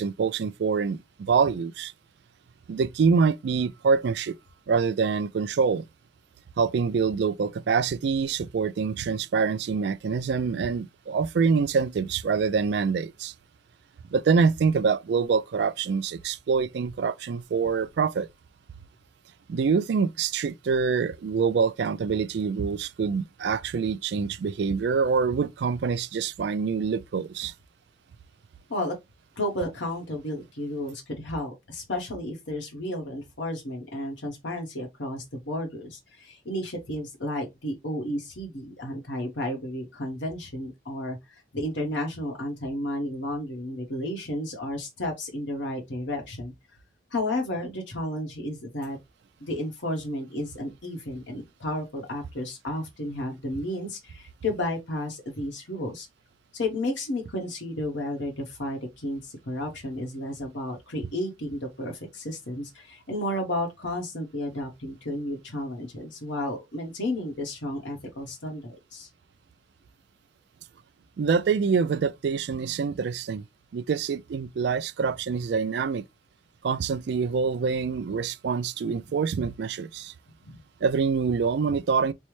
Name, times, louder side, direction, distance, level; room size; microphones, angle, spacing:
voice 1, 0.0-1.9 2.7-4.3 4.7-5.9 6.6-13.3 14.1-18.3 19.5-27.5 71.2-73.5 73.7-76.0 76.6-80.1 80.8-82.1, right 5 dB, 60° right, 0.3 m, -25 dB
voice 2, 29.4-46.5 47.1-49.0 49.4-56.1 56.5-69.1 80.4-80.6, left 1 dB, 70° left, 1.1 m, -32 dB
5.3 x 2.1 x 3.0 m
head